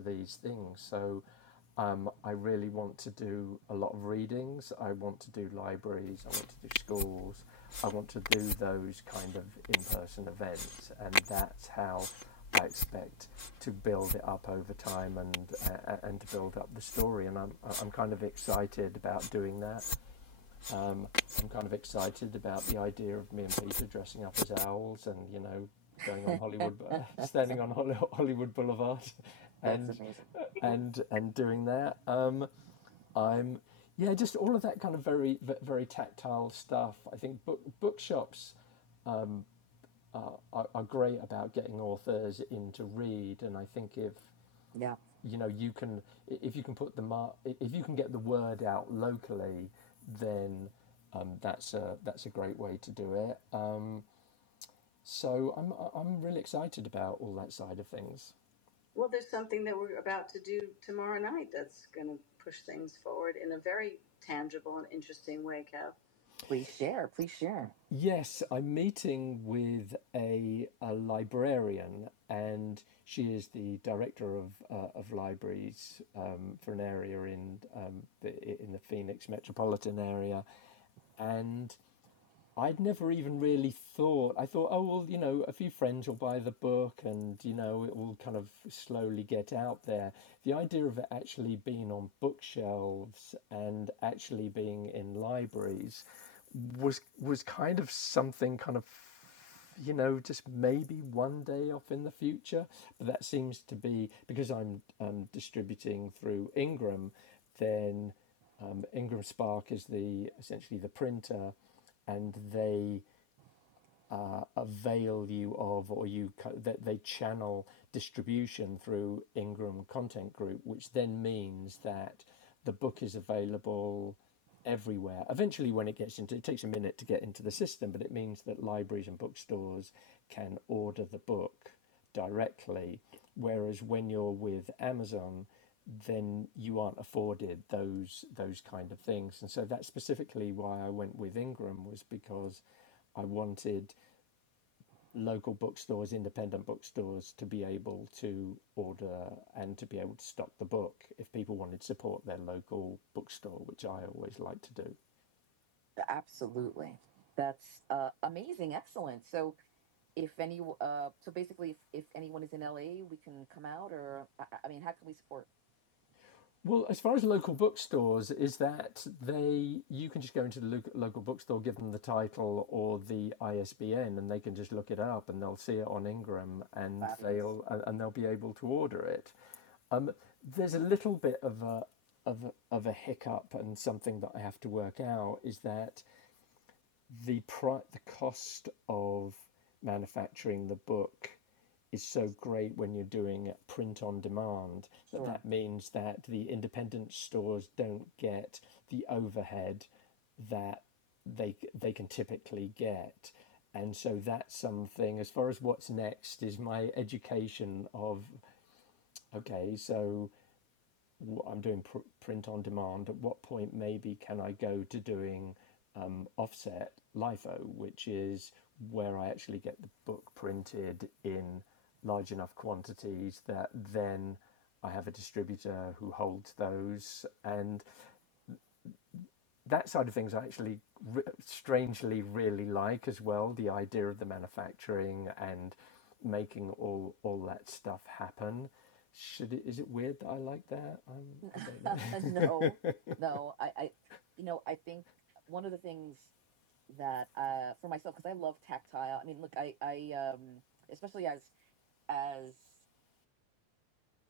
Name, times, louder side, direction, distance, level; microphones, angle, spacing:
voice 1, 0.0-19.8 20.7-21.1 21.4-25.7 26.0-27.1 27.3-29.9 30.3-32.5 33.1-38.6 39.1-39.4 40.1-44.3 45.2-50.7 51.1-54.0 55.1-58.3 66.4-66.5 67.9-80.9 81.2-81.8 82.6-108.1 108.6-111.5 112.1-113.0 114.1-124.1 124.6-131.5 132.1-133.0 133.4-135.5 135.9-142.9 143.2-143.9 145.1-150.9 151.2-155.0 166.2-181.9 182.3-186.3 187.1-189.4 189.8-191.4 191.9-199.8 200.4-200.8 201.3-203.5 203.7-208.5 209.3-210.3 211.2-215.5 215.9-218.5 218.8-221.6 222.0-224.4 224.8-228.1 228.5-228.6 228.8-229.3 229.7-238.7 239.1-243.2, left 7 dB, 55° left, 2.5 m, -37 dB
pipette pump bag valve mask imbu breath help-glued, 6.1-24.6, left 4 dB, 40° left, 3.6 m, -39 dB
voice 2, 26.0-27.6 29.7-30.1 32.9-33.1 44.7-45.0 66.5-67.7 156.0-157.0 157.4-159.5 160.2-165.4 177.0-177.4 195.2-195.4 241.4-242.7 243.2-243.9 244.4-245.0 245.5-246.3 246.9-250.6 250.9-251.4 252.1-252.5, right 9 dB, 70° right, 1.5 m, -39 dB
voice 3, 59.0-66.0, left 8 dB, 75° left, 4.7 m, -39 dB
omnidirectional pair, 3.3 m